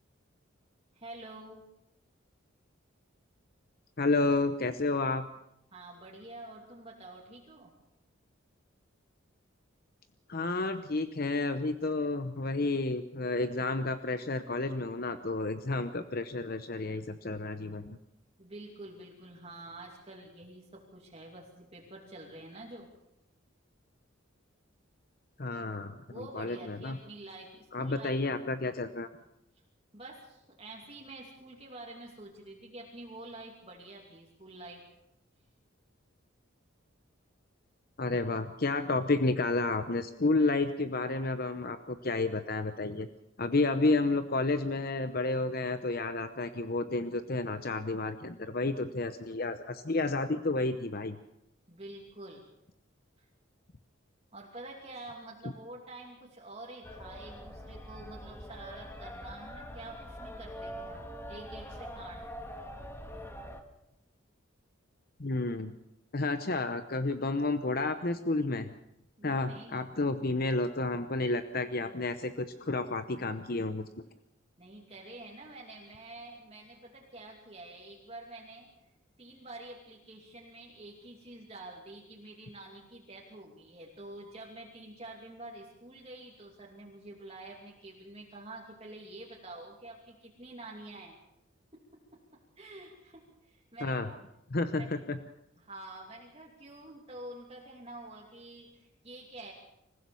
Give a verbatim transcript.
Hello. Hello. कैसे हो आप? हाँ बढ़िया, और तुम बताओ, ठीक हो? हाँ ठीक है। अभी तो वही एग्जाम का प्रेशर, कॉलेज में हूँ ना, तो एग्जाम का प्रेशर वेशर यही सब चल रहा है जीवन में। बिल्कुल बिल्कुल, हाँ आजकल यही सब कुछ है, बस ये पेपर चल रहे हैं ना जो। हाँ अभी वो कॉलेज बढ़िया में है थी ना। अपनी लाइफ, आप स्कूल लाइफ। बताइए आपका क्या चल रहा है? बस ऐसे ही मैं स्कूल के बारे में सोच रही थी कि अपनी वो लाइफ बढ़िया थी, स्कूल लाइफ। अरे वाह, क्या टॉपिक निकाला आपने स्कूल लाइफ के बारे में। अब हम आपको क्या ही बताएं, बताइए। अभी अभी हम लोग कॉलेज में है, बड़े हो गए हैं, तो याद आता है कि वो दिन जो थे ना, चार दीवार के अंदर, वही तो थे असली असली आजादी तो वही थी भाई। बिल्कुल। और पता क्या, मतलब वो टाइम कुछ और ही था, एक दूसरे को मतलब शरारत करना है ना, क्या कुछ नहीं करते थे। एक एक से कांड। हम्म। अच्छा, कभी बम बम फोड़ा आपने स्कूल में? हाँ। नहीं आप तो फीमेल हो, तो हमको नहीं लगता कि आपने ऐसे कुछ खुराफाती काम किए होंगे स्कूल में। नहीं करे है ना मैंने मैं मैंने पता क्या किया है, एक बार मैंने तीन बारी एप्लीकेशन में एक ही चीज डाल दी कि मेरी नानी की डेथ हो गई है। तो जब मैं तीन चार दिन बाद स्कूल गई तो सर ने मुझे बुलाया अपने केबिन में, कहा कि पहले ये बताओ कि आपकी कितनी नानियां हैं। मैंने हाँ। मैंने हाँ मैंने कहा क्यों, तो उनका कहना हुआ कि ये क्या है।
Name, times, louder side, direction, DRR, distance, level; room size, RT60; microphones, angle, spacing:
voice 1, 0.9-1.6 5.7-7.7 18.4-22.9 26.1-28.2 29.9-34.8 51.7-52.5 54.3-62.2 69.2-69.8 74.6-78.7 79.2-91.2 91.7-94.2 94.8-94.9 95.6-99.5, right 2 dB, 30° right, -2 dB, 2.8 m, -48 dB
voice 2, 4.0-5.3 10.3-18.0 25.4-25.9 26.3-27.0 27.7-29.1 38.0-43.1 43.4-51.2 65.2-65.7 66.1-68.7 69.2-73.8 93.8-94.1 94.5-95.2, left 3 dB, 45° left, 10 dB, 0.8 m, -31 dB
sound 1, 56.8-63.6, equal, 10° left, 1.8 m, -44 dB
26.0 x 15.5 x 7.0 m, 0.83 s
head